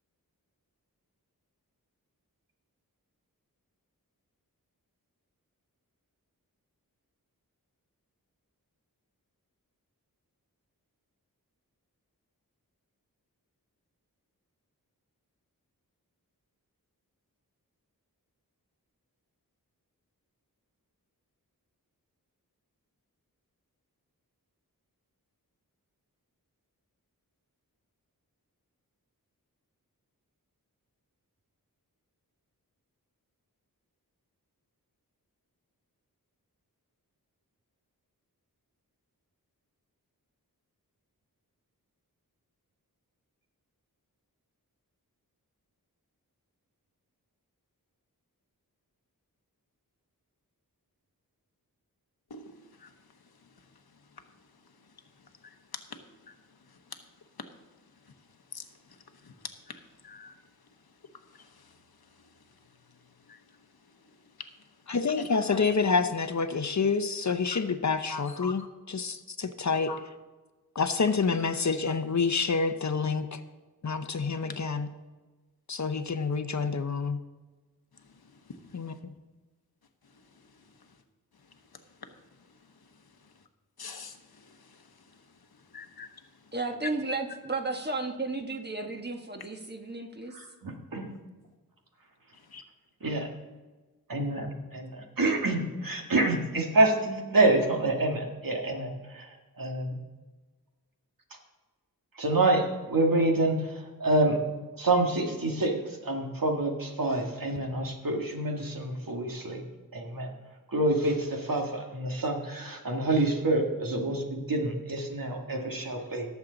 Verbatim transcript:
I think Pastor David has network issues, so he should be back shortly. Just sit tight. I've sent him a message and reshared the link um, to him again, so he can rejoin the room. Amen. Yeah, I think let's, Brother Sean, can you do the reading for this evening, please? Yeah. Amen. Amen. It's Pastor there, it's not there. Amen. Yeah, amen. Um, tonight we're reading um, Psalm sixty-six and Proverbs five. Amen. Our spiritual medicine before we sleep. Amen. Glory be to the Father and the Son and the Holy Spirit, as it was in the beginning, is now, ever shall be.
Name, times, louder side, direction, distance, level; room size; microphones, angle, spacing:
voice 1, 52.3-52.9 53.4-53.7 54.1-54.2 54.8-54.9 55.4-56.4 56.7-57.0 57.4-57.5 58.0-58.1 58.5-60.4 61.1-63.6 64.0-64.5 65.2-65.6 67.5-67.6 68.1-68.6 69.9-70.0 77.9-79.0 80.1-81.0 81.5-82.1 82.5-82.9 83.2-83.3 83.8-86.5 92.3-92.6, left 4 dB, 85° left, 1.0 m, -47 dB
voice 2, 64.9-68.6 68.9-69.9 70.7-73.4 73.8-74.9 75.7-77.2 78.7-79.1, left 5 dB, 50° left, 0.7 m, -28 dB
voice 3, 86.5-90.4, right 3 dB, 30° right, 1.3 m, -33 dB
voice 4, 90.3-91.0 93.0-93.3 94.1-100.0 102.1-104.4 104.8-109.6 109.9-110.3 110.7-116.3, right 2 dB, 65° right, 1.8 m, -27 dB
17.5 x 7.4 x 3.9 m
wide cardioid pair, 70°, 36 cm